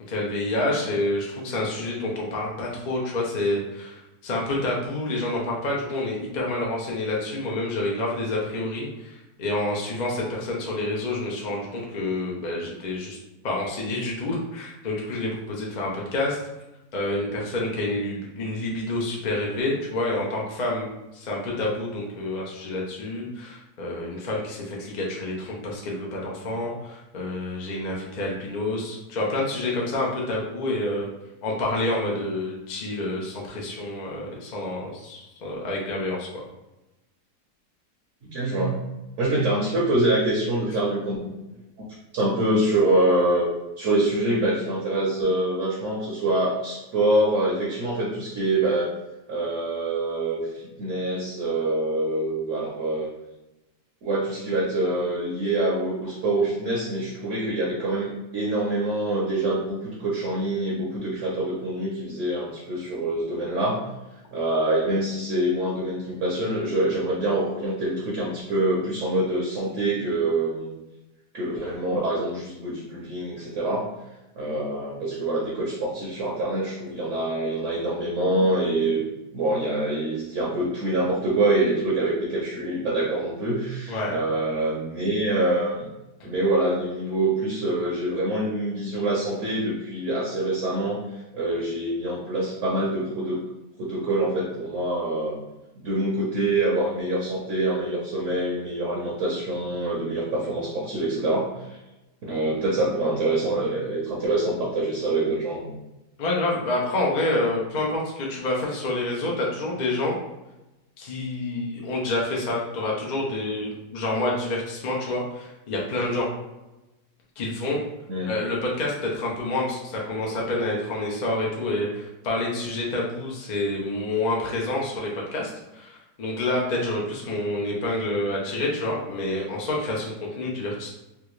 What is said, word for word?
Donc, il y a le V I H et je trouve que c'est un sujet dont on parle pas trop, tu vois, c'est c'est un peu tabou, les gens n'en parlent pas, du coup on est hyper mal renseigné là-dessus. Moi-même j'avais grave des a priori et en suivant cette personne sur les réseaux, je me suis rendu compte que bah, j'étais juste pas renseigné du tout. Donc du coup je lui ai proposé de faire un podcast. Euh, une personne qui a une, lib- une libido super élevée, tu vois, et en tant que femme, c'est un peu tabou, donc euh, un sujet là-dessus. Euh, une femme qui s'est fait ligaturer les trompes parce qu'elle veut pas d'enfant. Euh, j'ai une invitée albinos. Tu vois, plein de sujets comme ça, un peu tabou, et euh, en parler en mode euh, chill, euh, sans pression, euh, et sans, sans- avec bienveillance, quoi. Ok, je vois. Moi, je m'étais un petit peu posé la question de faire du contenu un peu sur, euh, sur les sujets bah, qui m'intéressent euh, vachement, que ce soit sport, euh, effectivement, en fait, tout ce qui est bah, euh, fitness, euh, alors, euh, ouais, tout ce qui va être euh, lié à- au, au sport, au fitness, mais je trouvais qu'il y avait quand même énormément, euh, déjà beaucoup de coachs en ligne et beaucoup de créateurs de contenu qui faisaient un petit peu sur euh, ce domaine-là. Euh, et même si c'est moi un domaine qui me passionne, je- j'aimerais bien orienter le truc un petit peu plus en mode santé que, que vraiment, par exemple, juste bodybuilding, et cetera. Euh, parce que voilà, des coachs sportifs sur Internet, je trouve qu'il y en a, il y en a énormément et bon, il y a, il se dit un peu tout et n'importe quoi et les trucs avec lesquels je suis pas d'accord non plus. Ouais. Euh, mais, euh, mais voilà, au niveau plus, euh, j'ai vraiment une vision de la santé depuis assez récemment. Euh, j'ai mis en place pas mal de proto- protocoles en fait pour moi. Euh, de mon côté, avoir une meilleure santé, un meilleur sommeil, une meilleure alimentation, euh, de meilleures performances sportives, et cetera. Euh, peut-être ça pourrait intéressant, euh, être intéressant de partager ça avec d'autres gens, quoi. Ouais, grave. Bah, après, en vrai, euh, peu importe ce que tu vas faire sur les réseaux, t'as toujours des gens qui ont déjà fait ça. T'auras toujours des, genre moi, divertissement, tu vois. Il y a plein de gens qui le font. Mm. Euh, le podcast, peut-être un peu moins, parce que ça commence à peine à être en essor et tout, et parler de sujets tabous, c'est moins présent sur les podcasts. Donc là, peut-être j'aurais plus mon épingle à tirer, tu vois. Mais en soi, création de contenu, divertissement.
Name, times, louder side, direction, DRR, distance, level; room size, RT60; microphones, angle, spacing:
voice 1, 0.1-13.2 13.4-16.4 16.9-31.1 31.4-36.3 83.9-84.1 106.2-110.2 111.0-116.3 117.4-117.8 118.3-130.9, left 2 dB, 70° left, -3 dB, 0.4 m, -28 dB
voice 2, 38.2-38.8 39.2-41.2 42.1-43.5 43.8-49.0 49.3-53.1 54.0-63.8 64.3-70.7 71.3-73.9 74.4-79.0 79.3-85.9 86.2-93.4 93.8-95.4 95.8-101.8 102.2-105.7 118.1-118.3, right 2 dB, 60° right, -4 dB, 0.9 m, -25 dB
3.3 x 2.4 x 3.0 m, 1.0 s
omnidirectional pair, 1.8 m